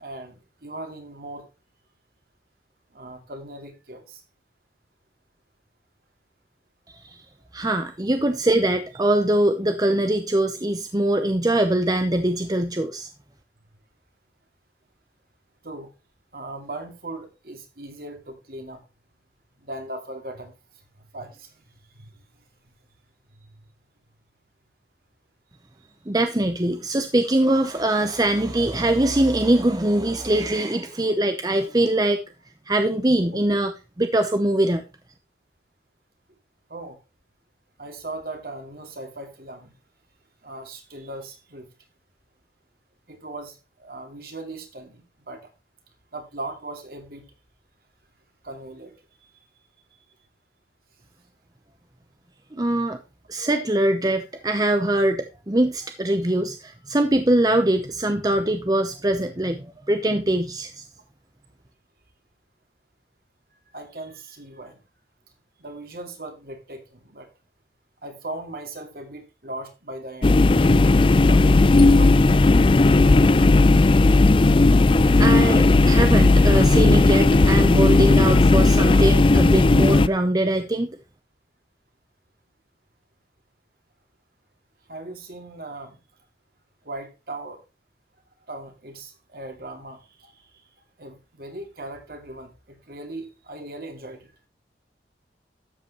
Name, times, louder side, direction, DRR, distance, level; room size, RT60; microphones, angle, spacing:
voice 1, 0.0-1.5 2.9-4.2 15.6-15.9 16.3-18.8 19.6-20.5 21.1-21.6 22.0-22.2 22.6-22.7 36.7-37.0 37.8-39.7 40.4-41.7 43.1-45.5 46.1-47.3 48.4-48.9 53.4-53.5 63.7-64.8 65.6-67.3 68.0-70.4 71.2-72.3 84.9-86.0 86.8-87.6 88.5-90.6 91.0-94.3, right 2 dB, 55° right, 5 dB, 2.5 m, -38 dB
voice 2, 6.9-7.2 7.5-13.1 26.1-32.2 32.7-33.7 34.0-34.8 52.5-53.0 53.3-60.8 75.2-80.9, right 1 dB, 20° right, 8 dB, 0.7 m, -22 dB
sound 1, 70.2-80.1, left 2 dB, 30° left, 0.4 m, -15 dB
12.5 x 8.0 x 3.0 m, 0.29 s
head